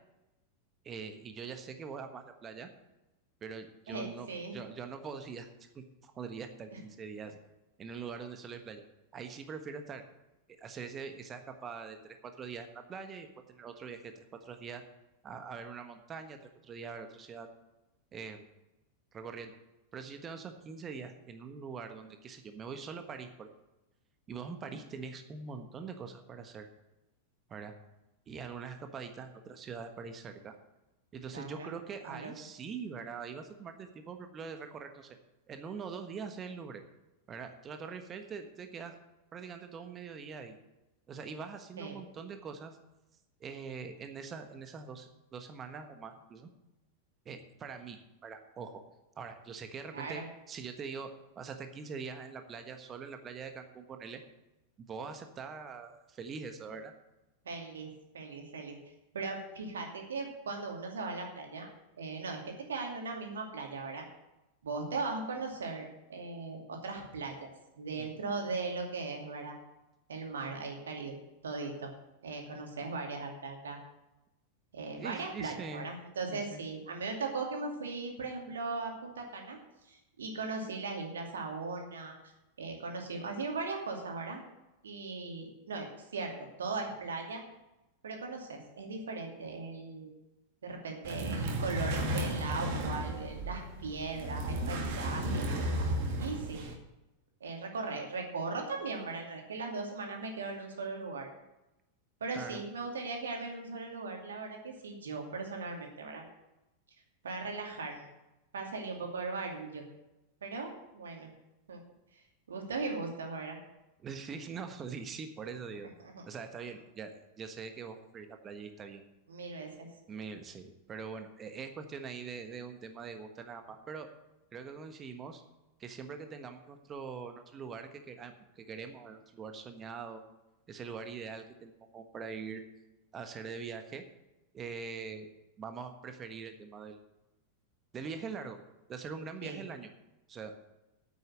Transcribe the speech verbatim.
eh, y yo ya sé que vos amas la playa, pero yo Eh, no, yo, sí. yo no podría, yo no podría estar quince días en un lugar donde solo hay playa. Ahí sí prefiero estar, eh, hacer ese- esa escapada de tres cuatro días en la playa y después tener otro viaje de tres cuatro días a, a ver una montaña, tres cuatro días a ver otra ciudad, eh, recorriendo. Pero si yo tengo esos quince días en un lugar donde, qué sé yo, me voy solo a París, por ejemplo, y vos en París tenés un montón de cosas para hacer, ¿verdad? Y algunas escapaditas en otras ciudades para ir cerca. Entonces yo creo Claro, que ahí claro. sí, ¿verdad? Ahí vas a tomarte el tiempo, por ejemplo, de recorrer, no sé, en uno o dos días hacer el Louvre, ¿verdad? La Torre Eiffel te, te quedas prácticamente todo un mediodía ahí. O sea, y vas haciendo un Sí. montón de cosas eh, en esas, en esas dos, dos semanas o más incluso, eh, para mí, ¿verdad? Ojo. Ahora, yo sé que de repente, Claro. si yo te digo, vas a estar quince días en la playa, solo en la playa de Cancún, ponele, vos aceptás feliz eso, ¿verdad? Feliz, feliz, feliz. Pero fíjate que cuando uno se va a la playa, eh, no es que te quedas en una misma playa, ¿verdad? Vos te vas a conocer eh, otras playas Ujú, dentro de lo que es, ¿verdad? El mar, ahí el Caribe, todito. Eh, conoces varias acá en la, eh, Y, varias y playas, sí, ¿verdad? y Entonces sí. sí, a mí me tocó que me fui, por ejemplo, a Punta Cana y conocí las Islas Saona, eh, conocí así varias cosas, ¿verdad? Y no es cierto, todo es playa, pero conoces, es diferente el, de repente el color del agua, el- el- las piedras, el paisaje. Y sí, eh, recorrer, recorro también, ¿verdad? No es que las dos semanas me quedo en un solo lugar. Pero Claro. sí, me gustaría quedarme en un solo lugar, la verdad que sí, yo personalmente, ¿verdad? Para relajarme, para salir un poco del barullo. Pero bueno, gustos y gustos, ¿verdad? Sí, no, sí, sí, por eso digo. O sea, está bien. Ya, yo sé que vos preferís la playa y está bien. Mil veces. Mil, sí. Pero bueno, e- es cuestión ahí de, de un tema de gusto nada más. Pero creo que coincidimos que siempre que tengamos nuestro, nuestro lugar que, quera- que queremos, eh, nuestro lugar soñado, ese lugar ideal que tenemos como para ir a hacer de viaje, eh, vamos a preferir el tema del, del viaje largo, de hacer un gran viaje al Sí. año. O sea.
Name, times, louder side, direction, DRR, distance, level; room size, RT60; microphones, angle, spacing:
voice 1, 0.8-2.7 3.4-5.5 5.7-7.3 7.8-8.8 9.1-10.0 10.6-14.8 15.2-16.4 16.6-17.5 18.1-18.5 19.1-19.6 19.9-23.5 24.3-26.7 27.5-27.7 28.3-30.5 31.1-35.2 35.5-36.8 37.3-39.0 39.3-40.6 41.1-42.8 43.4-46.5 47.2-48.8 49.2-51.1 51.3-54.2 54.8-56.9 67.9-68.1 75.0-75.9 76.3-76.6 102.3-102.6 114.0-115.9 116.3-119.1 120.1-124.1 124.5-125.4 125.8-130.2 130.7-132.6 133.1-134.0 134.5-135.3 135.6-137.0 137.9-138.6 138.9-139.9 140.3-140.5, right 5 dB, 25° right, 7 dB, 1.3 m, -43 dB
voice 2, 3.9-4.6 6.7-6.8 24.4-24.8 31.3-31.7 32.0-32.3 41.8-42.0 49.9-50.3 57.4-58.8 59.1-61.7 62.0-64.0 64.6-67.5 67.8-69.6 70.1-71.2 71.4-71.9 72.2-73.8 74.7-79.6 79.8-82.2 82.6-84.4 84.8-85.9 86.1-87.4 88.0-90.1 90.6-95.5 96.2-96.7 97.4-101.3 102.2-106.2 107.2-108.0 108.5-109.8 110.4-111.3 111.7-111.8 112.1-112.2 112.5-113.6 116.0-116.2 119.3-119.9 139.4-139.6, right 3 dB, 65° right, 2 dB, 2.5 m, -38 dB
sound 1, 91.0-96.7, right 1 dB, 50° right, 2.3 m, -34 dB
9.4 x 8.4 x 8.3 m, 0.97 s
figure-of-eight pair, 90°, 0 cm